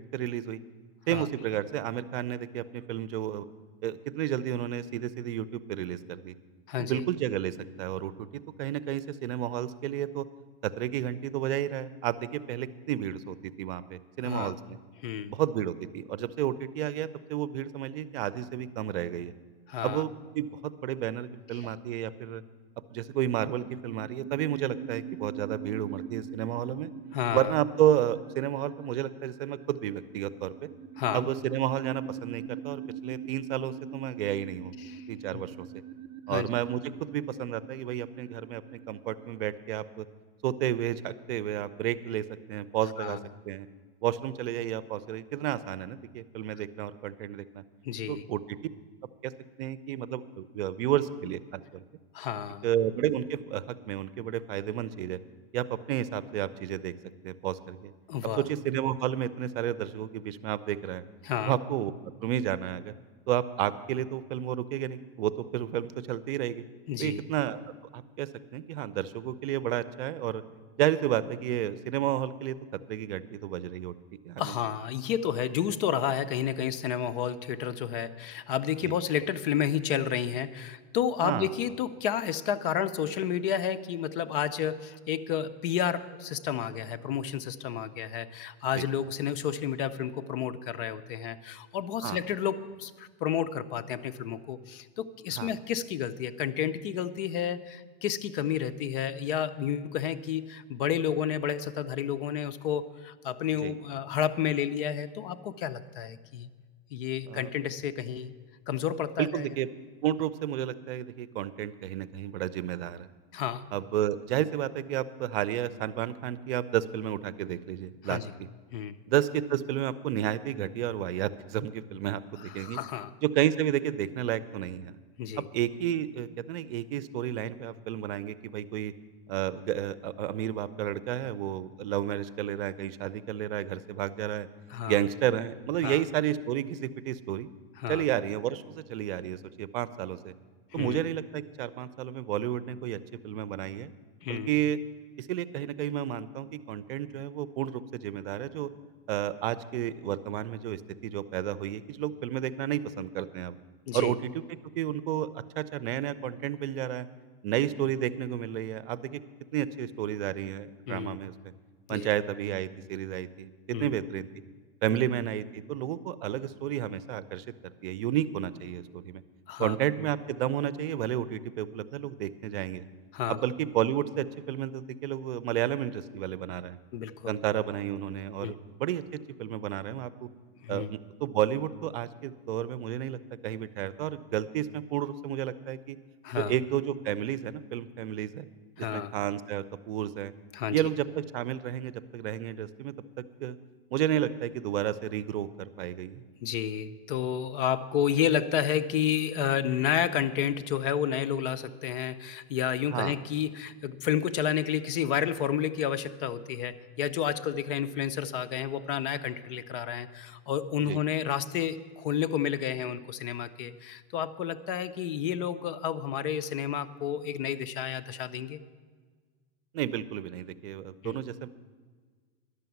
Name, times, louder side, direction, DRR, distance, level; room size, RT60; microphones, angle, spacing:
voice 1, 0.1-0.6 1.1-3.5 3.8-6.3 6.8-10.2 10.6-14.8 15.3-19.3 19.8-22.4 22.9-26.9 27.3-30.5 31.1-34.7 35.1-35.8 36.3-40.1 40.4-43.2 43.4-43.7 44.0-47.6 48.1-48.6 49.2-49.3 49.6-51.8 52.6-55.2 55.5-56.9 57.2-57.9 58.4-61.0 61.5-61.9 62.2-62.9 63.3-66.6 67.0-67.6 67.9-70.4 70.8-72.6 72.9-73.9 74.2-74.5 78.8-79.0 81.2-81.5 88.7-88.9 92.0-92.2 95.4-95.5 103.6-103.7 107.3-107.5 109.2-109.7 110.0-113.1 113.7-118.5 119.1-122.8 123.2-125.0 125.4-128.9 129.3-134.5 134.9-137.5 137.9-140.3 140.7-143.9 144.3-144.8 145.2-148.7 149.1-153.5 153.9-154.4 154.8-157.1 157.4-159.2 159.5-161.3 161.9-164.3 164.8-167.4 167.8-169.2 169.6-172.8 173.3-176.8 177.3-180.3 180.7-186.0 186.4-188.5 188.8-190.3 190.7-192.9 193.4-193.6 193.9-196.2 202.9-203.2 210.8-211.0 219.7-221.5, right 11 dB, 65° right, 16 dB, 0.6 m, -31 dB
voice 2, 6.7-7.0 14.2-14.5 15.0-15.3 19.7-20.0 27.1-27.5 31.0-31.3 34.8-35.0 35.3-35.4 36.3-36.5 43.0-43.2 47.8-48.2 52.1-52.7 58.1-58.4 61.2-61.6 66.9-67.2 74.4-106.5 106.9-108.3 108.7-109.5 113.3-113.6 118.0-118.3 118.7-118.9 122.5-123.1 125.2-125.5 134.7-135.0 135.8-136.0 137.8-138.0 140.7-141.0 144.2-144.5 153.9-154.1 160.9-161.2 161.9-162.1 163.7-163.9 169.5-169.7 173.1-173.4 176.9-177.4 178.4-178.6 180.6-180.9 186.2-186.5 188.8-189.1 190.5-190.8 196.4-218.6 221.0-221.2, left 9 dB, 55° left, 13 dB, 0.6 m, -31 dB
sound 1, 22.9-39.3, right 10 dB, 15° right, 0.6 m, -43 dB
11.5 x 6.9 x 9.3 m, 1.5 s
supercardioid pair, 145°, 32 cm